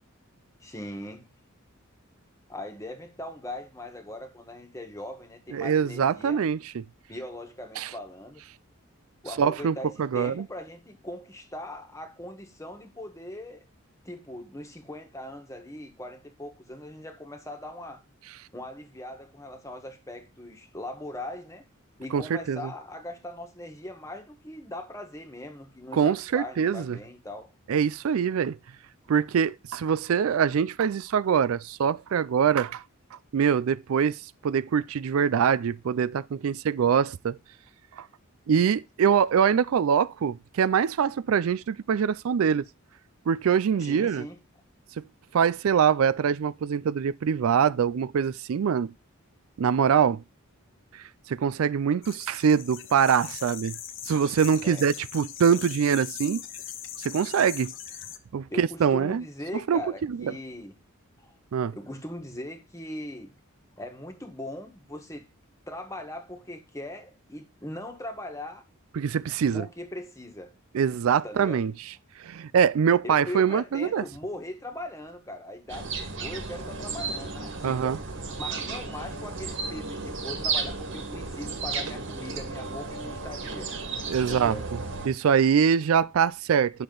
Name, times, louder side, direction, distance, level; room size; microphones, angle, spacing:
voice 1, 0.6-1.3 2.5-6.4 7.1-8.4 9.2-13.6 14.0-18.0 18.5-21.6 22.0-27.5 43.8-44.4 54.6-54.9 58.5-60.8 61.2-61.4 61.7-63.3 63.8-65.2 65.7-68.6 69.5-70.5 71.2-71.6 73.0-78.0 78.4-83.7 84.3-84.7, left 1 dB, 15° left, 1.4 m, -40 dB
voice 2, 5.5-6.8 7.8-7.9 9.4-10.5 22.1-22.7 25.9-27.0 27.7-28.6 29.1-32.8 33.3-37.4 38.0-38.1 38.5-42.7 43.3-44.2 45.0-45.1 45.3-48.9 49.6-50.2 50.9-53.8 54.1-56.4 57.0-57.7 58.3-59.2 59.7-60.3 61.5-61.8 69.0-69.6 70.7-71.7 72.2-74.0 77.6-78.0 84.1-84.6 85.1-86.8, right 7 dB, 75° right, 0.4 m, -24 dB
sound 1, 52.0-58.2, left 10 dB, 60° left, 0.9 m, -40 dB
sound 2, 75.7-85.1, right 4 dB, 60° right, 1.7 m, -34 dB
10.5 x 6.7 x 3.9 m
head